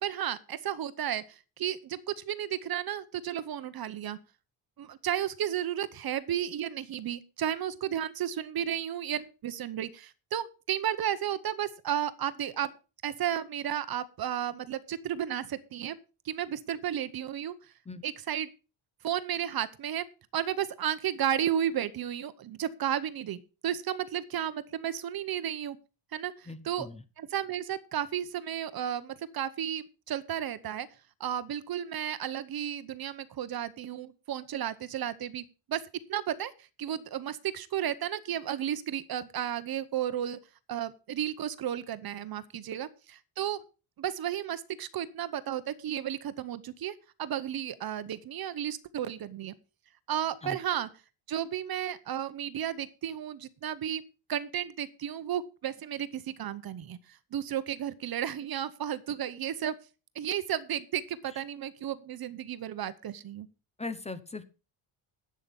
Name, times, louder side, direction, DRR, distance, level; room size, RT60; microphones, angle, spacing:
voice 1, 0.0-4.2 4.8-12.7 13.0-16.0 16.2-17.5 18.0-18.5 19.0-20.1 20.3-25.8 26.1-26.9 27.2-30.9 31.2-35.8 36.1-36.5 36.8-40.4 40.7-43.6 44.0-46.9 47.2-49.5 50.1-50.9 51.3-54.0 54.3-59.7 60.1-63.5, right 10 dB, 45° right, 15 dB, 0.9 m, -33 dB
voice 2, 26.5-27.0 50.4-50.6 63.8-64.5, left 3 dB, 15° left, 12 dB, 0.9 m, -39 dB
11.5 x 8.5 x 5.3 m, 0.33 s
cardioid pair, 170°, 49 cm